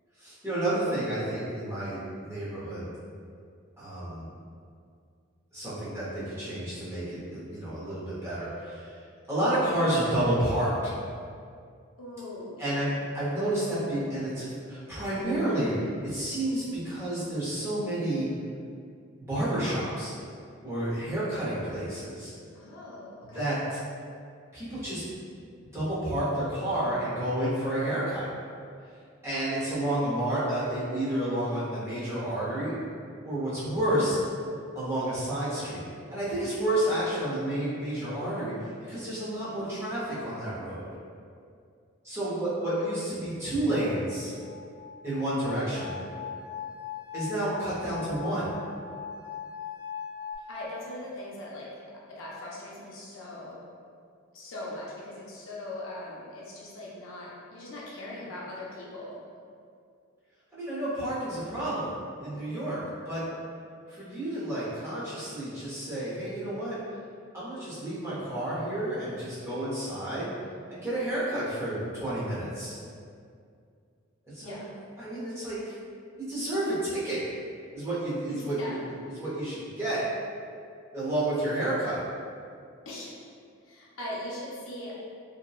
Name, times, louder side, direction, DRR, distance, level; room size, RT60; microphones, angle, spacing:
voice 1, 0.2-2.9 3.8-4.3 5.5-8.9 9.3-10.9 12.6-18.3 19.2-20.1 20.6-22.3 23.2-23.8 24.5-25.0 25.7-28.3 29.2-32.7 33.2-34.2 34.7-35.8 36.1-38.5 38.8-40.9 42.0-44.3 45.0-46.0 47.1-48.5 60.5-61.9 62.2-63.3 63.9-66.8 67.3-70.3 70.7-72.8 74.3-74.5 75.0-75.7 76.3-77.2 77.7-80.1 80.9-82.0, right 1 dB, 15° right, -11 dB, 0.7 m, -30 dB
voice 2, 12.0-13.0 22.5-23.5 42.7-42.8 50.5-51.7 52.1-53.6 54.3-59.2 74.4-74.8 78.3-78.8 82.9-83.2 83.6-84.9, left 1 dB, 65° left, -5 dB, 0.5 m, -40 dB
sound 1, 43.2-50.4, left 8 dB, 35° right, 1.1 m, -41 dB
2.7 x 2.1 x 2.3 m, 2.3 s
head